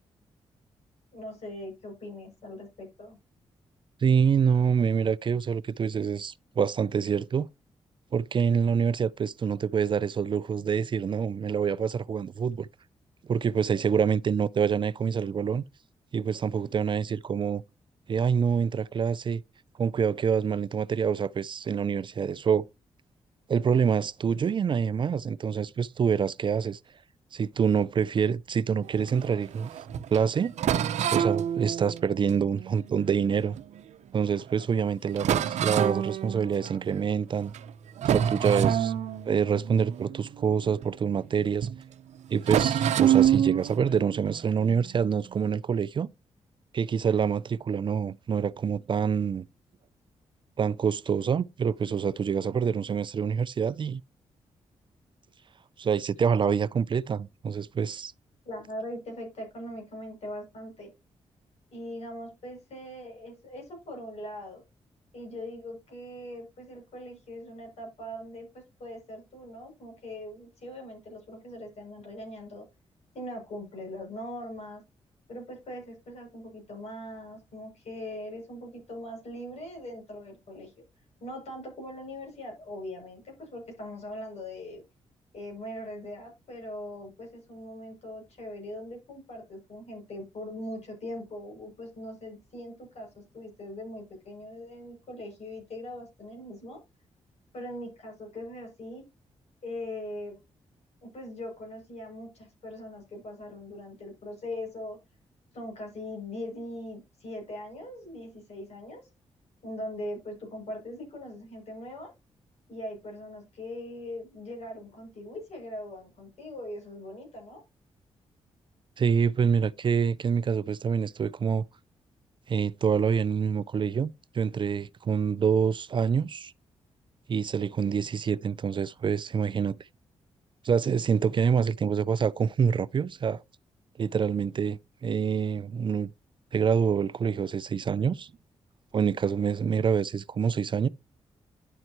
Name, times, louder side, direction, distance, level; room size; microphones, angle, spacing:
voice 1, 1.1-3.2 58.4-60.9 61.7-64.6 65.1-72.6 73.1-74.8 75.3-80.8 81.2-84.8 85.3-96.8 97.5-99.0 99.6-100.4 101.0-105.0 105.5-109.1 109.6-112.1 112.7-117.6, left 1 dB, 65° left, 7.0 m, -41 dB
voice 2, 4.0-7.5 8.1-12.7 13.3-15.6 16.1-17.6 18.1-19.4 19.8-22.7 23.5-26.8 27.3-29.7 30.1-30.5 31.1-33.6 34.1-37.5 38.1-38.9 39.3-41.7 42.3-46.1 46.7-49.5 50.6-54.0 55.8-58.1 119.0-121.6 122.5-126.5 127.3-129.8 130.6-133.4 134.0-136.1 136.5-138.3 138.9-140.9, right 7 dB, 45° right, 0.4 m, -26 dB
sound 1, 28.8-33.8 34.4-34.5 34.8-34.9 35.2-37.1 37.5-37.7 38.0-41.4 41.6-41.8 42.4-45.4, right 10 dB, 80° right, 0.7 m, -28 dB
11.0 x 7.6 x 3.0 m
cardioid pair, 75°, 11 cm